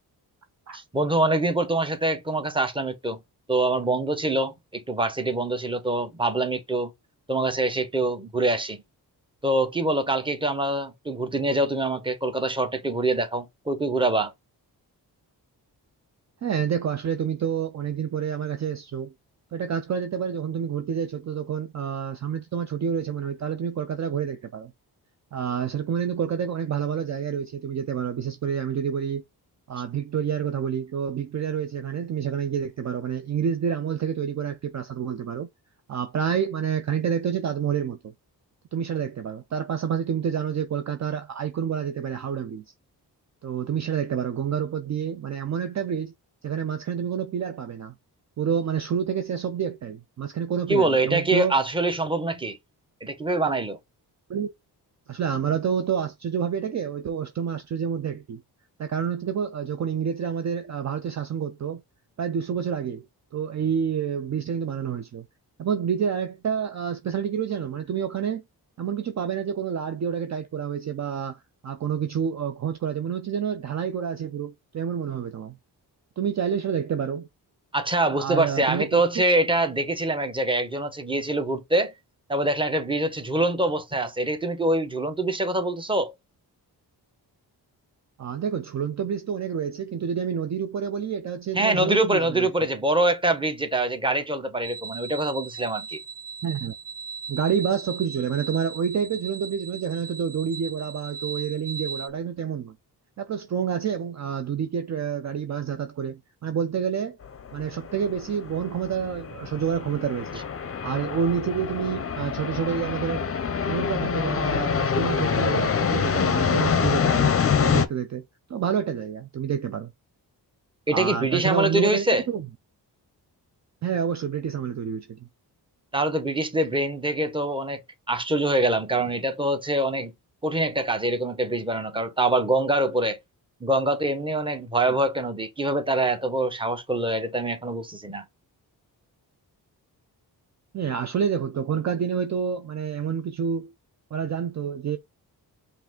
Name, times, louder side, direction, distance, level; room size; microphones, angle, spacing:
voice 1, 0.7-3.2 3.5-6.9 7.3-8.8 9.4-14.3 50.7-52.6 53.0-53.8 77.7-81.9 82.3-86.1 91.5-96.0 120.9-122.2 125.9-127.8 128.1-130.1 130.4-133.2 133.6-138.2, right 2 dB, 10° right, 0.9 m, -24 dB
voice 2, 16.4-19.1 19.5-24.7 25.3-29.2 29.7-35.5 35.9-38.1 38.7-42.6 43.4-46.1 46.4-47.9 48.4-51.6 54.3-54.5 55.1-58.4 58.8-61.8 62.2-63.1 63.3-65.3 65.6-68.4 68.8-75.5 76.2-77.3 78.2-79.0 88.2-92.5 96.4-96.7 97.3-102.8 103.2-107.2 107.5-110.4 110.8-113.2 113.7-118.2 118.5-119.9 120.9-122.5 123.8-125.2 140.7-143.7 144.1-145.0, right 8 dB, 45° right, 0.5 m, -28 dB
sound 1, 94.6-102.1, right 5 dB, 70° right, 1.5 m, -38 dB
Jet airplane take off with strong ground whoosh., 107.3-117.9, left 7 dB, 35° left, 0.6 m, -26 dB
5.6 x 2.6 x 3.6 m
wide cardioid pair, 105°, 40 cm